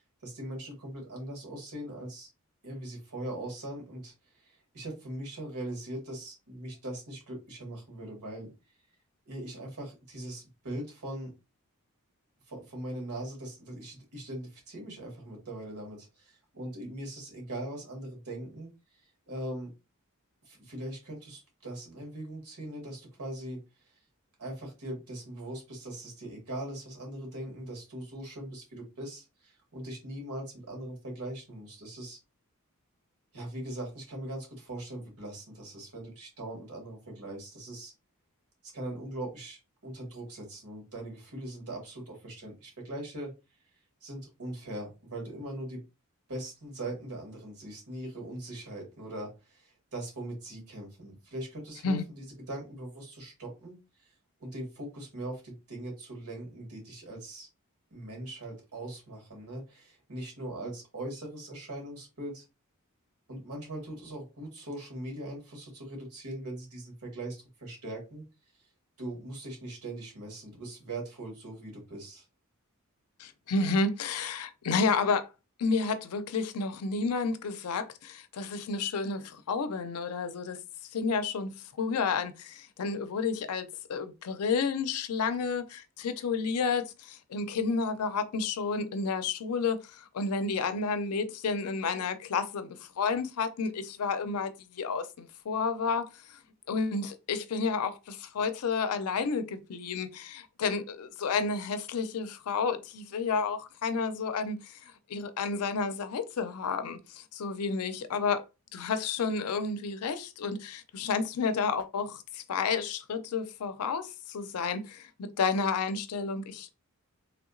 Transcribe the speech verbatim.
dass die Menschen komplett anders aussehen als, ja, wie sie vorher aussahen. Und ich habe für mich schon realisiert, dass mich das nicht glücklicher machen würde, weil, ja, ich einfach dieses Bild von von von meiner Nase, das das ich ich identifiziere mich einfach mittlerweile damit. Und mir ist es egal, was andere denken. Ähm, v Vielleicht könntest du das in Erwägung ziehen, ne, dass du quasi einfach dir dessen bewusst bist, dass es dir egal ist, was andere denken, dass du so schön bist, wie du bist und dich niemals mit anderen vergleichen musst. Das ist, ja, wie gesagt, ich kann mir ganz gut vorstellen, wie belastend das ist, wenn du dich dauernd mit anderen vergleichst. Das ist das kann einen unglaublich unter Druck setzen und deine Gefühle sind da absolut auch verständlich. Vergleiche sind unfair, weil du immer nur die besten Seiten der anderen siehst, nie ihre Unsicherheiten oder das, womit sie kämpfen. Vielleicht könnte es helfen, diese Gedanken bewusst zu stoppen und den Fokus mehr auf die Dinge zu lenken, die dich als Mensch halt ausmachen, ne? Nicht nur als äußeres Erscheinungsbild. Und manchmal tut es auch gut, Social Media Einflüsse zu reduzieren, wenn sie diesen Vergleichsdruck verstärken. Du musst dich nicht ständig messen. Du bist wertvoll, so wie du bist. Mhm. Na ja, aber mir hat wirklich noch niemand gesagt, dass ich 'ne schöne Frau bin oder so. Das fing ja schon früher an. Dann wurde ich als, äh, Brillenschlange tituliert, im Kindergarten schon, in der Schule. Und wenn die anderen Mädchen in meiner Klasse 'n Freund hatten, ich war immer die, die außen vor war. Und ich bin ja auch bis heute alleine geblieben, denn, äh, so eine hässliche Frau, die will ja auch keiner so an ihre an seiner Seite haben, so wie mich. Aber du hast schon irgendwie recht und du scheinst mir da auch zwei Schritte voraus zu sein mit deiner Einstellung. Ich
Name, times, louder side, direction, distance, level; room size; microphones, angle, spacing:
voice 1, 0.2-2.3 2.6-8.5 9.3-11.3 12.5-18.7 19.3-19.7 20.4-23.6 23.9-24.0 24.4-32.2 33.3-37.9 38.6-43.3 44.0-45.8 46.3-54.1 54.4-57.5 57.9-62.4 63.3-68.2 69.0-72.2, right 1 dB, 85° right, 1.8 m, -41 dB
voice 2, 73.2-75.3 75.6-80.6 80.9-96.1 96.7-104.7 105.1-108.4 108.7-116.7, left 4 dB, 80° left, 0.5 m, -31 dB
3.3 x 2.8 x 2.5 m
head